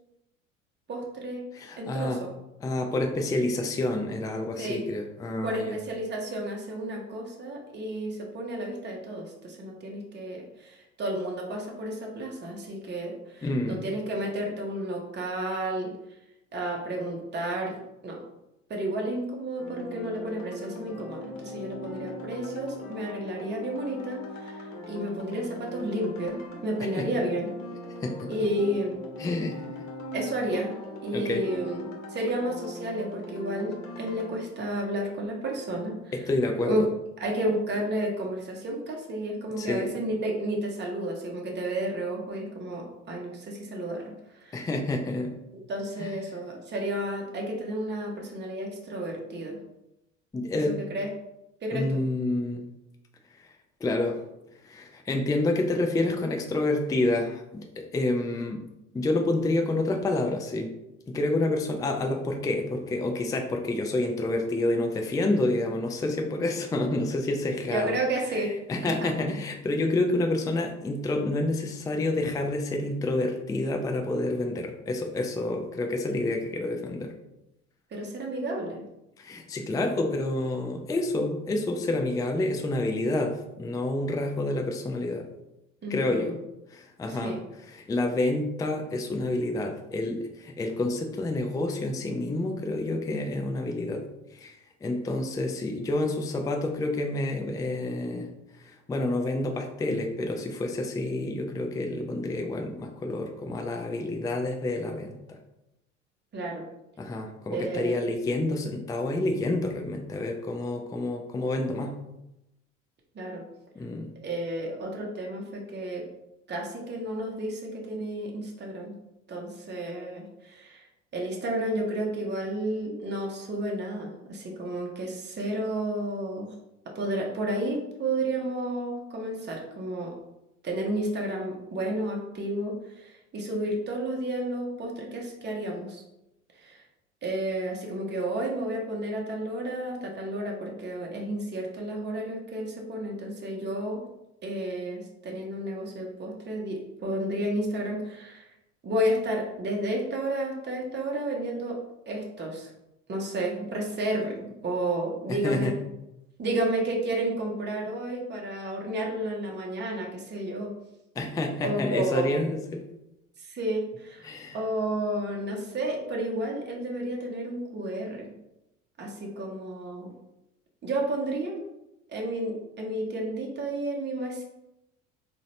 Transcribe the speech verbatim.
Ah, ah, por especialización, era algo así, Sí, creo. por Ah, ya. especialización hace una cosa y se pone a la vista de todos. Entonces no tienes que, todo el mundo pasa por esa plaza, así que no Mm, tienes que meterte a un local a preguntar, no. Pero igual es incómodo porque no le pone precio, eso me incomoda. Entonces yo le pondría precios, me arreglaría bien bonita y me pondría zapatos limpios, me peinaría bien y eso haría. Y ok, sería más sociable porque igual él le cuesta hablar con las personas. estoy de acuerdo. O hay que buscarle conversación casi y es como que a Sí. veces ni te, ni te saluda, así como que te ve de reojo y es como, ay, no sé si saludarlo. Entonces eso, sería, hay que tener una personalidad extrovertida. ¿Eso Eh, qué crees? ¿Qué crees tú? mm, claro, entiendo a qué te refieres con extrovertida. Em, yo lo pondría con otras palabras, sí. Creo que una persona... Ah, a lo- ¿por qué? Porque, o quizás porque yo soy introvertido y no defiendo, digamos. No sé si es por eso, no sé si es Yo creo sesgado. que sí. Pero yo creo que una persona intro, no es necesario dejar de ser introvertida para poder vender. Eso, eso creo que esa es la idea que quiero defender. Pero ser amigable. Sí, claro, pero eso, eso, ser amigable es una habilidad, no un rasgo de la personalidad, creo yo. Ujú, Ajá. sí. La venta es una habilidad. El, el concepto de negocio en sí mismo creo yo que es una habilidad. Entonces, si yo en sus zapatos creo que me... eh, bueno, no vendo pasteles, pero si fuese así, yo creo que le pondría igual más color como a las habilidades de la venta. Claro. Ajá, como que estaría Eh, leyendo, sentado ahí leyendo realmente, a ver cómo, cómo, cómo vendo más. claro. Mm. Eh, otro tema fue que casi que no nos dice que tiene Instagram. Entonces, el Instagram yo creo que igual no sube nada. Así como que cero. a poder- por ahí podríamos comenzar, como tener un Instagram bueno, activo y subir todos los días los postres que, que haríamos. Eh, así como que hoy me voy a poner a tal hora hasta tal hora porque es incierto los horarios que él se pone. Entonces yo, eh, teniendo un negocio de postres, di- pondría en Instagram, voy a estar desde esta hora hasta esta hora vendiendo estos. No sé, reserven o díganme, díganme qué quieren comprar hoy para hornearlo en la mañana, qué sé yo. Eso O haría, sí. sí. O no sé, pero igual él debería tener un Q R, así como yo pondría en mi, en mi tiendita y en mi, mas-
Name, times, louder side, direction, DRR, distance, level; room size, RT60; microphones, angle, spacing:
voice 1, 0.9-1.4 1.8-2.3 4.6-4.8 5.4-15.9 16.5-17.8 18.0-18.2 18.7-27.5 28.3-29.0 30.1-30.7 31.0-36.1 36.6-36.8 37.2-44.6 45.5-49.6 50.5-51.1 51.6-52.0 67.6-68.5 68.8-69.1 77.9-78.8 85.8-86.4 87.1-87.4 106.3-106.6 107.5-108.0 113.1-113.4 114.2-116.0 116.5-118.9 119.3-120.9 121.1-126.5 126.9-130.1 130.6-136.0 136.5-136.8 137.2-144.0 144.4-148.4 148.8-151.8 152.1-152.7 153.1-155.7 156.4-160.7 161.6-162.5 163.4-164.3 164.5-168.3 169.0-170.1 170.8-171.6 172.1-174.4, right 1 dB, 25° right, -1 dB, 1.0 m, -31 dB
voice 2, 1.5-2.2 2.6-5.7 13.4-13.8 27.0-27.1 28.0-28.3 29.2-29.6 31.1-31.4 36.1-36.9 39.6-39.9 44.5-45.3 46.0-46.1 50.3-50.8 51.7-52.6 53.4-53.5 53.8-54.2 54.6-58.6 58.9-60.7 61.1-67.9 68.3-77.1 79.2-85.3 85.9-86.3 86.7-94.0 94.3-98.3 98.6-105.4 107.0-112.0 113.8-114.1 155.3-155.7 161.2-162.8 164.2-164.6, left 2 dB, 10° left, 3 dB, 0.4 m, -28 dB
sound 1, 19.6-34.4, left 1 dB, 75° left, 1.0 m, -40 dB
3.9 x 2.6 x 3.1 m, 0.89 s
hypercardioid pair, 70°, 39 cm